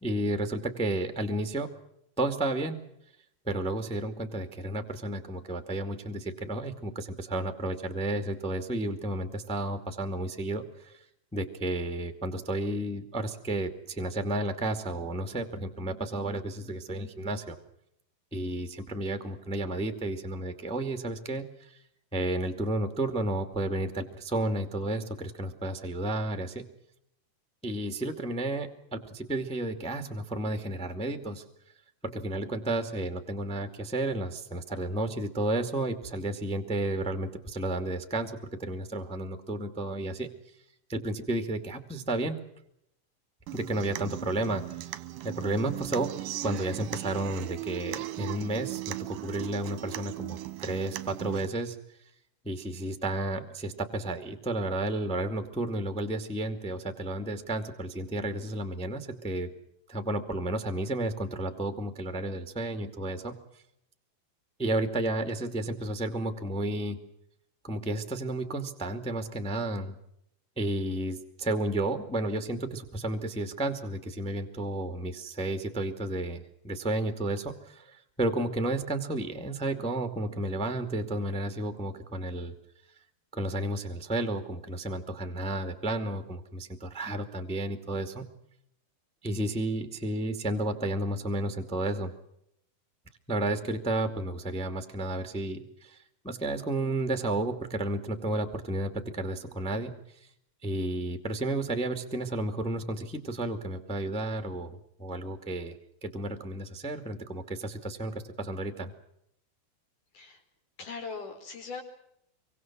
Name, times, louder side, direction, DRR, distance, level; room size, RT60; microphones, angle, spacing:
voice 1, 0.0-1.7 2.2-2.8 3.4-11.0 11.3-17.5 18.3-21.4 22.1-26.7 27.6-31.4 32.0-40.3 40.9-42.4 43.5-44.9 45.2-46.1 46.4-51.7 52.4-59.5 59.9-63.3 64.6-67.0 67.6-69.9 70.6-82.5 83.3-88.3 89.2-92.1 93.3-96.0 96.2-99.9 100.6-105.7 106.0-108.9, right 1 dB, 5° left, 7 dB, 1.0 m, -32 dB
Human voice / Acoustic guitar, 43.5-51.5, right 15 dB, 70° right, 2.2 m, -38 dB
voice 2, 110.8-111.8, left 4 dB, 55° left, 4 dB, 5.4 m, -40 dB
26.5 x 24.5 x 6.2 m, 0.76 s
omnidirectional pair, 4.5 m